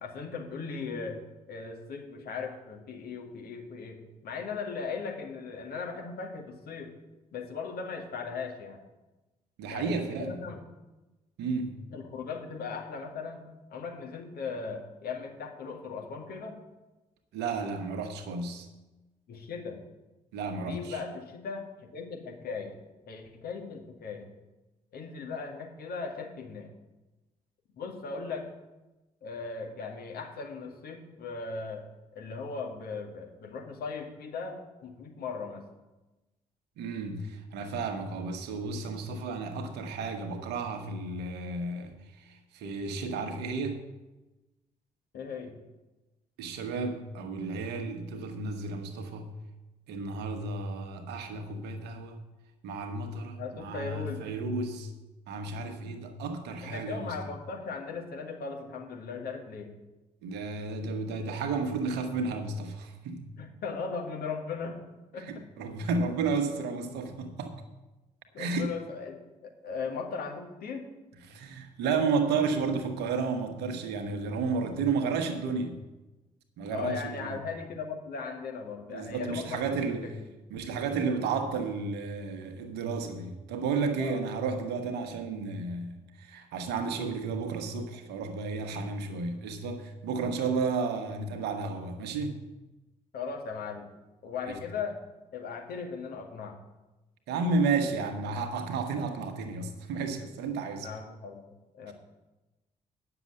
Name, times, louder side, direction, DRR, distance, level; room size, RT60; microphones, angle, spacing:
voice 1, 0.0-1.2 1.5-6.9 7.3-8.8 9.7-10.6 11.9-16.6 19.3-19.8 20.6-22.8 23.1-24.3 24.9-26.7 27.8-28.5 29.2-31.8 32.1-35.7 45.1-45.6 53.4-54.4 56.6-59.7 63.4-64.8 65.1-65.5 68.3-70.9 76.7-79.6 80.0-80.3 84.0-84.2 93.1-93.9 94.2-95.0 95.3-96.6 100.8-101.4 101.8-101.9, left 5 dB, 55° left, 2 dB, 2.2 m, -38 dB
voice 2, 9.6-10.4 11.4-11.7 17.3-18.7 20.3-21.0 36.8-41.9 42.2-43.8 46.4-49.3 49.9-52.2 52.6-54.9 55.3-57.1 60.2-63.3 65.3-67.5 68.4-68.7 71.3-75.7 76.6-77.3 78.9-80.1 80.5-92.4 97.3-100.9 101.9-102.0, right 4 dB, 60° right, 6 dB, 1.5 m, -32 dB
9.7 x 6.9 x 7.5 m, 1.1 s
figure-of-eight pair, 45°, 19 cm